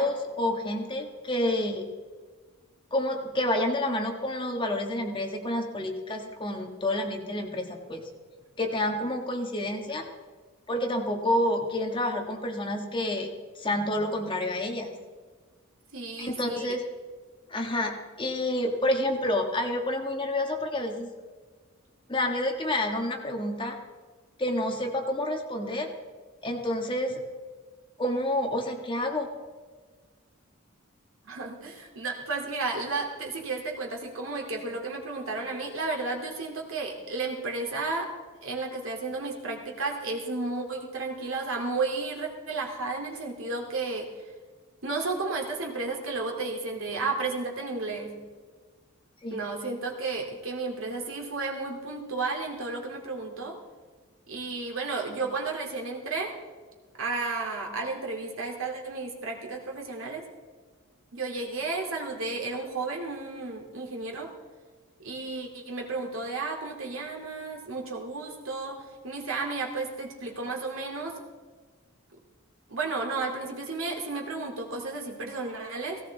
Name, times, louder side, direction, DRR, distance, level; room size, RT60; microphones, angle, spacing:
voice 1, 0.0-1.9 2.9-8.0 8.6-10.1 10.7-13.3 13.6-14.9 16.2-16.8 17.5-21.1 22.1-23.8 24.4-25.9 26.4-27.2 28.0-29.3 49.2-49.4, left 1 dB, 25° left, 2 dB, 1.6 m, -29 dB
voice 2, 15.9-16.7 31.2-38.1 38.4-44.1 44.8-48.2 49.3-53.6 54.3-56.3 57.0-60.2 61.1-64.3 65.0-71.2 72.7-76.0, right 3 dB, 75° right, 0 dB, 2.5 m, -33 dB
17.0 x 16.5 x 4.1 m, 1.4 s
head